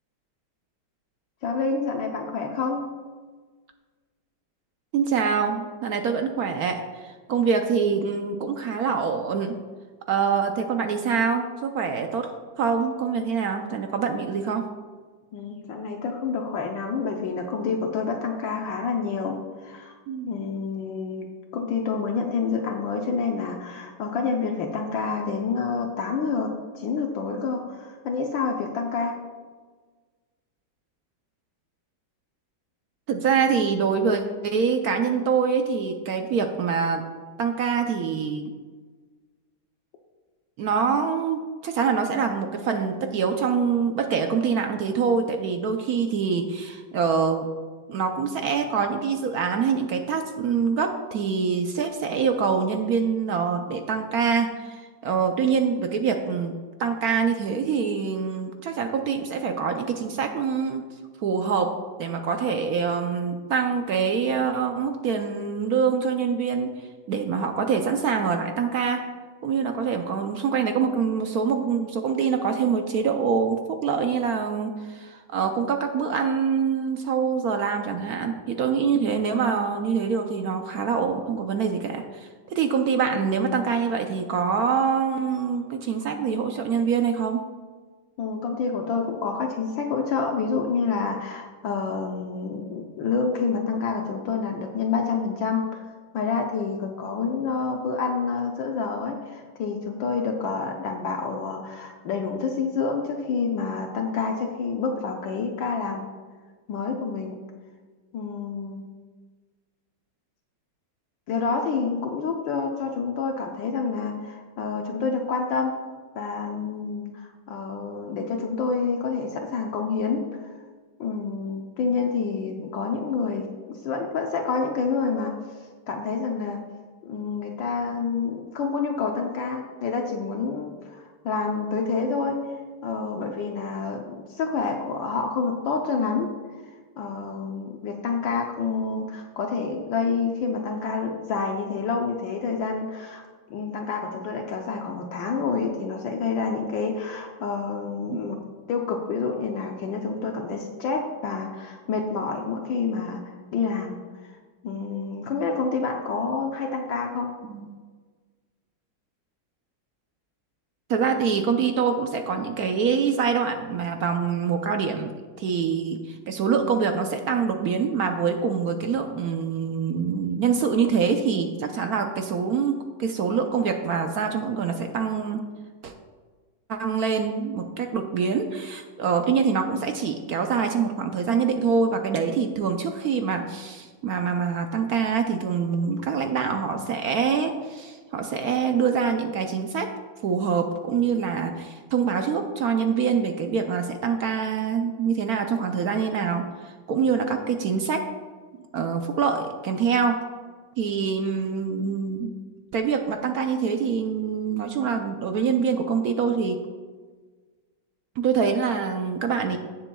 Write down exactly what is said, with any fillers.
Chào Linh, dạo này bạn khỏe không? Xin chào, dạo này tôi vẫn khỏe. Công việc thì cũng khá là ổn. Ờ, thế còn bạn thì sao? Sức khỏe tốt không? Công việc thế nào? Dạo này có bận bịu gì không? Ừ, dạo này tôi không được khỏe lắm bởi vì là công ty của tôi vẫn tăng ca khá là nhiều. Ừ, công ty tôi mới nhận thêm dự án mới cho nên là ờ, các nhân viên phải tăng ca đến uh, tám giờ, chín giờ tối cơ. Bạn nghĩ sao về việc tăng ca? Thực ra thì đối với cái cá nhân tôi ấy, thì cái việc mà tăng ca thì nó chắc chắn là nó sẽ là một cái phần tất yếu trong bất kể ở công ty nào cũng thế thôi, tại vì đôi khi thì ờ, nó cũng sẽ có những cái dự án hay những cái task ừm, gấp thì sếp sẽ yêu cầu nhân viên ờ, để tăng ca. Ờ, tuy nhiên với cái việc tăng ca như thế thì chắc chắn công ty cũng sẽ phải có những cái chính sách ừm, phù hợp để mà có thể ờm, tăng cái ờ, mức tiền lương cho nhân viên để mà họ có thể sẵn sàng ở lại tăng ca, cũng như là có thể có xung quanh đấy có một, một số một số công ty nó có thêm một chế độ phúc lợi như là ờ, cung cấp các bữa ăn sau giờ làm chẳng hạn, thì tôi nghĩ như thế, nếu mà như thế được thì nó khá là ổn, không có vấn đề gì cả. Thế thì công ty bạn nếu mà tăng ca như vậy thì có cái chính sách gì hỗ trợ nhân viên hay không? Ừ, công ty của tôi cũng có các chính sách hỗ trợ, ví dụ như là ờ, lương khi mà tăng ca của chúng tôi là được nhân ba trăm phần trăm. Ngoài ra thì còn có ờ, bữa ăn ờ, giữa giờ ấy, thì chúng tôi được ờ, đảm bảo ờ, đầy đủ chất dinh dưỡng trước khi mà tăng ca, trước khi bước vào cái ca làm mới của mình. Ừm, Điều đó thì cũng giúp cho, cho chúng tôi cảm thấy rằng là ờ, chúng tôi được quan tâm, và ờ, để cho chúng tôi có thể sẵn sàng cống hiến. Ừm, tuy nhiên thì có những người vẫn vẫn sẽ có những cái người mà cảm thấy rằng là ừm, người ta không có nhu cầu tăng ca, người ta chỉ muốn làm tới thế thôi. Ờ, bởi vì là sức khỏe của họ không được tốt cho lắm. Ờ, việc tăng ca không có thể gây, khi mà tăng ca dài như thế, lâu như thế, thời gian ừ, tăng ca của chúng tôi đã kéo dài khoảng một tháng rồi ấy, thì nó sẽ gây ra những cái ờ, mặt tiêu cực, ví dụ như là khiến cho chúng tôi cảm thấy stress và mệt mỏi mỗi khi mà đi làm. Ừm, không biết là công ty bạn có hay tăng ca không? Thật ra thì công ty tôi cũng sẽ có những cái giai đoạn mà vào mùa cao điểm thì cái số lượng công việc nó sẽ tăng đột biến, mà với cùng với cái lượng ừm, nhân sự như thế thì chắc chắn là cái số cái số lượng công việc mà giao cho mỗi người nó sẽ tăng tăng lên một cách đột biến. Ờ, tuy nhiên thì nó cũng sẽ chỉ kéo dài trong một khoảng thời gian nhất định thôi, và cái đấy thì thường trước khi mà mà mà mà tăng ca ấy, thì thường các lãnh đạo họ sẽ họ sẽ đưa ra những cái chính sách phù hợp, cũng như là thông báo trước cho nhân viên về cái việc là sẽ tăng ca như thế nào, trong khoảng thời gian như thế nào, cũng như là các cái chính sách ờ, phúc lợi kèm theo. Thì ừm, cái việc mà tăng ca như thế thì nói chung là đối với nhân viên của công ty tôi thì tôi thấy là các bạn ấy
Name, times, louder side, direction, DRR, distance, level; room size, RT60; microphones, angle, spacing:
voice 1, 1.4-2.9 15.3-19.9 20.2-21.3 21.5-29.2 88.2-95.8 96.1-106.1 106.7-107.4 108.1-108.8 111.3-115.7 116.1-120.5 121.0-125.3 125.9-126.6 127.0-132.5 132.8-136.3 137.0-143.2 143.5-148.4 148.7-154.0 154.2-154.3 154.6-157.3, left 5 dB, 75° left, 2 dB, 1.5 m, -28 dB
voice 2, 4.9-9.5 10.1-12.3 12.6-14.6 20.1-20.3 33.1-37.0 37.4-38.5 40.6-47.5 47.9-56.5 56.8-60.8 61.2-61.7 62.0-66.7 67.1-69.0 69.4-87.4 148.1-148.2 150.5-150.6 157.5-157.7 160.9-165.1 165.4-175.4 175.8-175.9 176.7-189.9 190.2-198.0 198.7-200.2 200.8-202.3 202.7-206.6 208.2-209.6, right 6 dB, 70° right, 5 dB, 0.9 m, -25 dB
17.0 x 7.0 x 2.3 m, 1.4 s
omnidirectional pair, 2.2 m